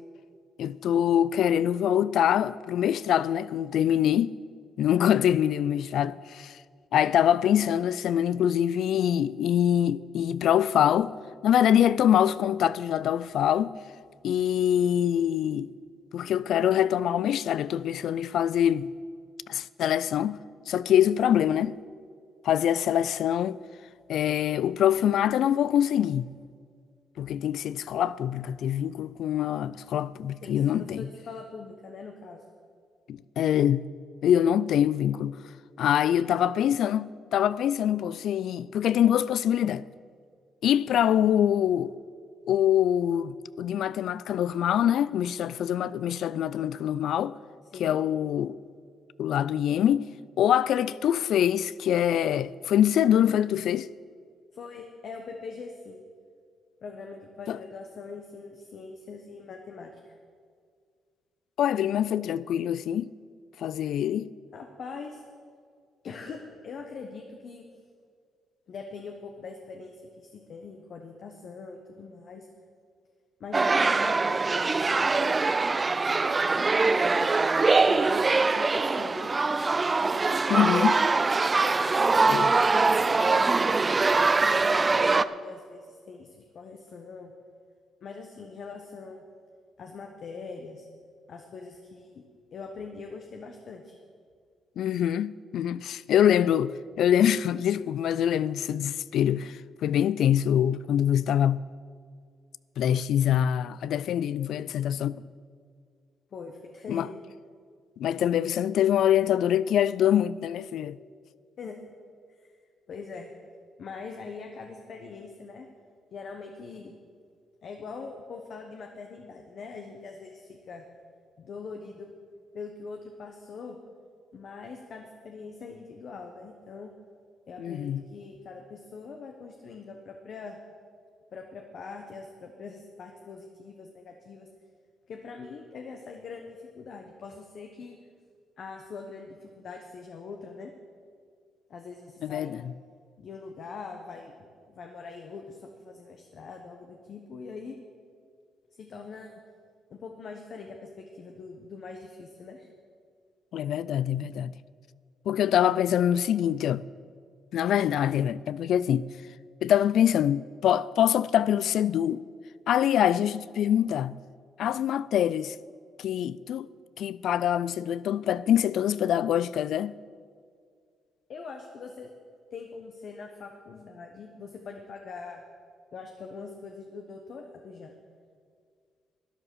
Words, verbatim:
Eu tô querendo voltar pro mestrado, né? Que eu não terminei. Nunca terminei o mestrado. Aí tava pensando essa semana, inclusive, em, em ir pra U F A L. Na verdade, retomar os contatos lá da U F A L. E porque eu quero retomar o mestrado. Eu tô pensando em fazer a seleção. Só que eis o problema, né? Fazer a seleção. É, o Profilmata eu não vou conseguir. Porque tem que ser de escola pública, ter vínculo com a escola pública. Tem E que eu ser não professor de tenho. escola pública, né, no caso. Eu não tenho vínculo. Aí eu tava pensando, tava pensando, pô, se ir, porque tem duas possibilidades. Ir para o, o, o de matemática normal, né? O mestrado, fazer o ma- mestrado de matemática normal, que é Sim. o, o lá do I E M, ou aquele que tu fez, que é. Foi no Sedu, não foi que tu fez? Foi, é o P P G C, Programa de Pós-Graduação em Ensino de Ciências e Matemática. Ô, Evelyn, mas foi tranquilo assim, fazer ele. Rapaz, eu acredito que depende um pouco da experiência que se tem, com orientação e tudo mais. Mas eu Uhum. às vezes tem isso de correção. Mas assim, em relação às matérias, as coisas que eu aprendi, eu gostei bastante. Uhum, uhum. Eu lembro, eu lembro, desculpa, mas eu lembro do seu desespero. Foi bem intenso quando você estava prestes a, a defender, não foi a dissertação? Foi, foi Ma- terrível. Mas também você não teve uma orientadora que ajudou muito, né, minha filha? Pois é. Mas aí a cada experiência, né? Geralmente é igual o povo fala de maternidade, né? A gente às vezes fica dolorido pelo que o outro passou, mas cada experiência é individual, né? Então, eu acredito Uhum. que cada pessoa vai construindo a própria, própria parte, as próprias partes positivas, negativas. Porque para mim teve essa grande dificuldade. Possa ser que a sua grande dificuldade seja outra, né? Às vezes você É sai verdade. de um lugar, vai, vai morar em outro só para fazer mestrado, algo do tipo, e aí se torna um pouco mais diferente a perspectiva do, do mais difícil, né? É verdade, é verdade. Porque eu tava pensando no seguinte, ó. Na verdade, velho, é porque assim, eu tava pensando, po- posso optar pelo Sedu. Aliás, deixa eu te perguntar, as matérias que tu que paga lá no Sedu é todo, tem que ser todas pedagógicas, é? Eu acho que você tem como ser na faculdade, você pode pagar, eu acho que algumas coisas do doutorado já.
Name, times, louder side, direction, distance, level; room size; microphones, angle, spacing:
voice 1, 0.6-4.3 4.8-6.6 6.9-11.1 11.4-13.8 14.2-15.7 16.1-18.9 19.5-20.4 20.7-21.7 22.4-23.6 24.1-26.3 27.2-31.1 33.1-33.9 34.2-35.4 35.8-39.8 40.6-41.9 42.5-47.4 47.8-48.6 49.2-50.1 50.4-53.9 57.5-57.6 61.6-63.1 63.6-64.3 80.5-81.0 82.2-82.5 94.8-101.6 102.8-105.2 106.9-107.1 108.0-111.0 127.6-128.0 142.2-142.6 153.5-154.5 155.3-156.8 157.5-159.1 159.6-162.2 162.7-164.2 164.6-165.6 166.0-166.7 167.0-169.9, left 10 dB, 75° left, 0.3 m, -24 dB
voice 2, 5.0-5.3 30.4-32.4 47.6-48.0 54.5-56.0 56.8-60.1 64.5-65.2 66.0-67.7 68.7-72.5 73.4-75.4 76.4-77.3 77.8-79.3 80.0-81.8 82.3-83.4 84.1-87.3 88.0-89.2 89.8-90.9 91.3-92.2 92.5-94.0 106.3-107.2 111.6-111.9 112.4-112.5 112.9-113.3 113.8-115.7 116.1-116.9 117.6-120.8 121.4-122.1 122.5-123.8 124.3-126.9 127.5-130.6 131.3-134.5 135.1-138.0 138.6-140.7 141.7-142.5 143.2-144.3 144.7-147.8 148.7-149.3 149.9-152.7 171.3-172.1 172.5-175.4 175.9-177.9, left 4 dB, 60° left, 1.1 m, -42 dB
sound 1, 73.5-85.2, right 3 dB, 25° right, 0.4 m, -23 dB
12.5 x 10.0 x 6.3 m
cardioid pair, 90°, 0 cm